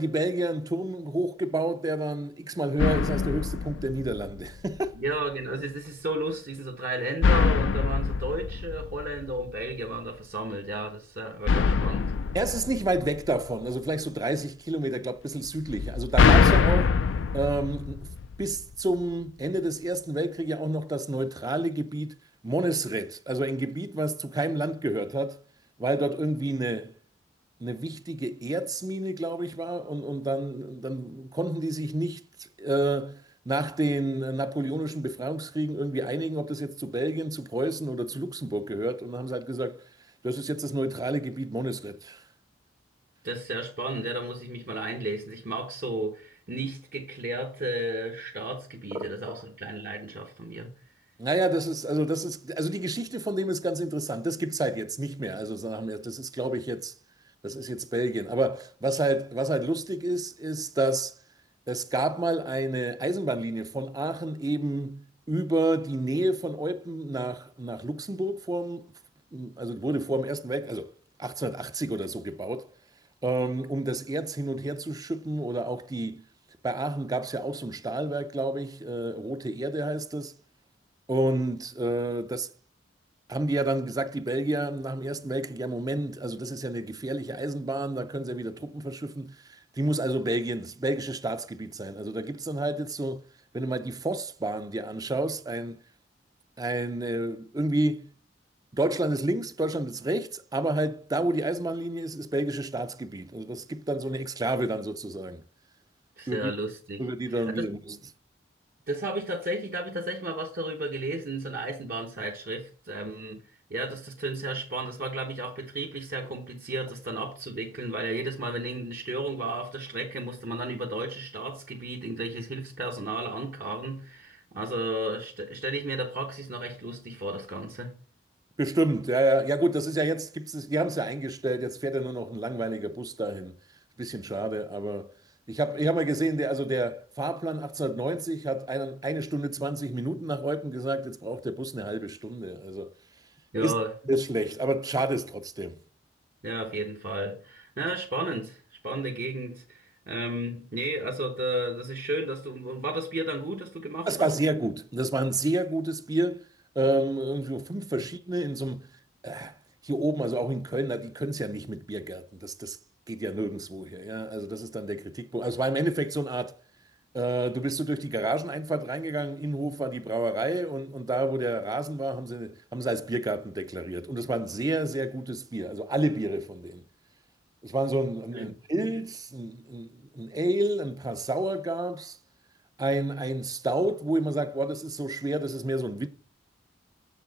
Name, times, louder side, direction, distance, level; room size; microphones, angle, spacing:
voice 1, 0.0-4.9 12.3-16.9 17.3-18.1 18.4-22.2 22.4-25.4 25.8-26.9 27.6-32.2 32.6-33.2 33.5-39.8 40.2-42.2 49.3-49.4 51.2-56.9 57.4-61.1 61.7-68.9 69.3-70.9 71.2-72.7 73.2-76.3 76.6-80.3 81.1-82.5 83.3-89.4 89.8-93.2 93.5-95.8 96.6-98.1 98.7-105.4 106.3-106.5 107.0-108.0 128.6-133.6 134.0-135.1 135.5-142.9 143.6-143.7 144.1-145.8 154.1-156.4 156.8-158.9 159.2-159.5 159.8-162.8 163.1-166.5 167.1-176.8 177.6-182.2 182.8-186.1, right 1 dB, 20° right, 0.5 m, -29 dB
sound 1, 2.8-4.7 7.2-9.6 11.5-13.7 15.7-18.7, left 5 dB, 85° left, 0.4 m, -24 dB
voice 2, 4.9-12.1 43.2-50.7 106.2-107.7 108.9-113.4 113.7-128.0 143.5-143.9 146.4-148.6 148.8-154.3 178.3-178.6, right 1 dB, 50° right, 1.0 m, -33 dB
7.2 x 6.9 x 4.0 m
head